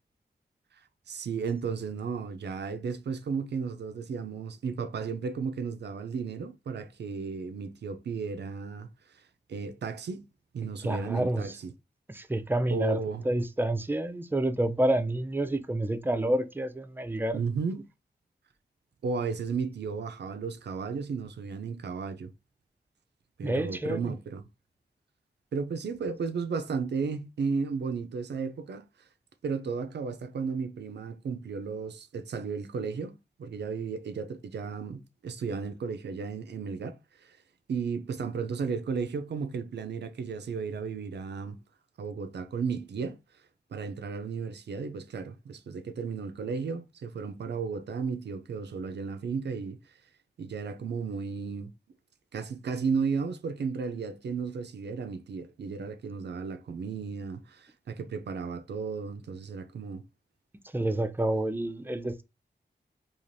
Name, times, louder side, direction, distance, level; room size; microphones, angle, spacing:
voice 1, 1.1-9.2 9.5-10.2 10.5-11.7 12.7-13.2 17.3-17.8 19.0-22.3 23.4-24.4 25.5-28.8 29.4-33.1 33.4-37.4 37.7-41.6 42.0-43.2 43.7-49.8 50.4-51.7 52.3-60.0, right 5 dB, 90° right, 0.4 m, -34 dB
voice 2, 10.8-11.4 12.1-13.0 13.2-17.4 23.4-24.1 60.7-62.2, right 1 dB, 10° right, 0.4 m, -28 dB
3.2 x 2.4 x 2.6 m
cardioid pair, 55°, 17 cm